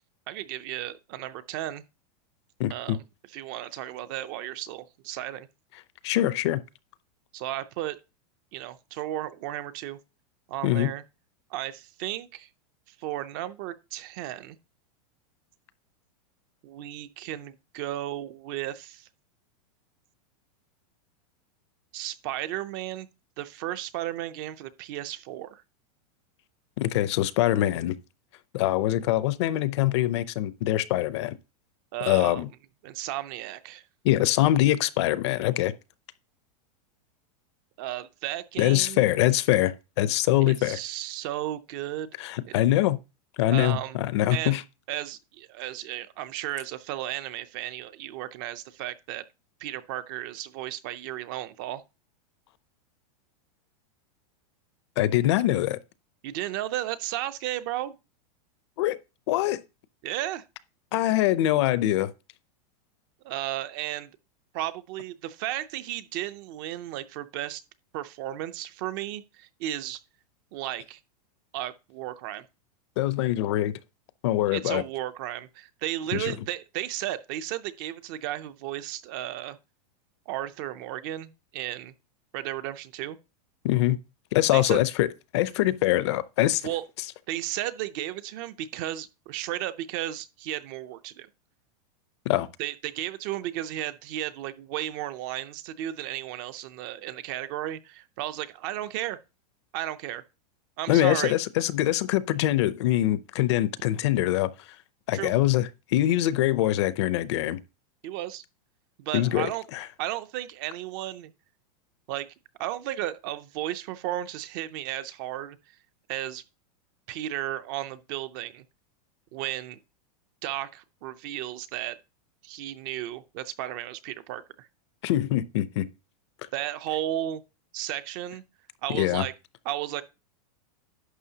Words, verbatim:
I could give you a number ten, um, if you want to talk about that while you're still deciding. Sure, sure. So I put, you know, Total War Warhammer two on hmm there. I think for number ten, we can go with Spider-Man, the first Spider-Man game for the P S four. Okay, so Spider-Man. Uh, what's it called? What's the name of the company who makes them? Their Spider-Man. Um, Um, Insomniac. yeah, Somniac Spider-Man. Okay, Uh, that that is game fair. That's fair. That's totally is fair. so good. I know. I know. Um, I know. and as as uh, I'm sure as a fellow anime fan, you you recognize the fact that Peter Parker is voiced by Yuri Lowenthal. I did not know that. You didn't know that? That's Sasuke, bro. Ri- What? Yeah. I had no idea. Uh, and probably the fact that he didn't win like for best performance for me is like a war crime. Those things are rigged. Don't worry It's a about war crime. They literally it. they, they said they said they gave it to the guy who voiced uh Arthur Morgan in Red Dead Redemption two. hmm That's They also said that's pretty that's pretty fair though. That's well, they said they gave it to him because straight up because he had more work to do. no. They they gave it to him because he had he had like way more lines to do than anyone else in the in the category. But I was like, I don't care. I don't care. I'm I mean, that's a, sorry. that's a, that's a good that's a good pretender. I mean, contend, contender though. Like True. that was a he, he was a great voice actor in that game. He was. He was But I great. don't I don't think anyone like I don't think a, a voice performance has hit me as hard as Peter on the building when Doc reveals that he knew that Spider-Man was Peter Parker. That whole section, I was Yeah. like I was like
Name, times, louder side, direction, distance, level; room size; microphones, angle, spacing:
voice 1, 0.3-1.8 2.7-3.0 3.3-5.5 7.3-8.0 8.5-10.0 10.5-11.0 11.5-12.5 12.9-14.6 16.6-19.1 21.9-23.1 23.4-25.6 31.9-32.4 32.8-33.8 37.8-39.0 40.4-42.1 42.4-42.5 43.5-44.0 44.3-44.6 44.9-49.2 49.6-51.8 56.2-57.9 60.0-60.4 63.2-64.1 64.5-67.6 67.9-70.0 70.5-71.0 71.5-72.4 74.5-79.6 80.3-81.9 82.3-83.2 84.5-84.8 86.6-86.8 87.3-91.3 92.6-99.2 99.7-100.2 100.8-101.3 105.1-105.3 108.0-108.4 109.0-109.6 110.0-111.3 112.1-112.3 112.6-115.6 116.1-116.4 117.1-118.6 119.3-119.8 120.4-122.0 122.4-124.7 126.5-127.4 127.7-128.4 128.8-129.3 129.7-130.0, right 13 dB, 30° right, 0.5 m, -34 dB
voice 2, 2.6-3.0 6.0-6.6 10.6-10.9 26.8-28.0 28.5-31.4 32.1-32.5 34.0-35.7 38.6-40.8 42.2-43.0 43.4-44.6 55.0-55.8 58.8-59.0 59.3-59.6 60.9-62.1 73.0-73.7 74.2-74.8 76.1-76.3 83.6-84.0 84.3-85.1 85.3-86.7 92.3-92.5 100.9-104.5 105.1-107.6 109.1-109.9 125.0-125.9 128.9-129.3, left 14 dB, 45° left, 0.5 m, -24 dB
11.0 x 6.9 x 2.8 m
supercardioid pair, 170°, 21 cm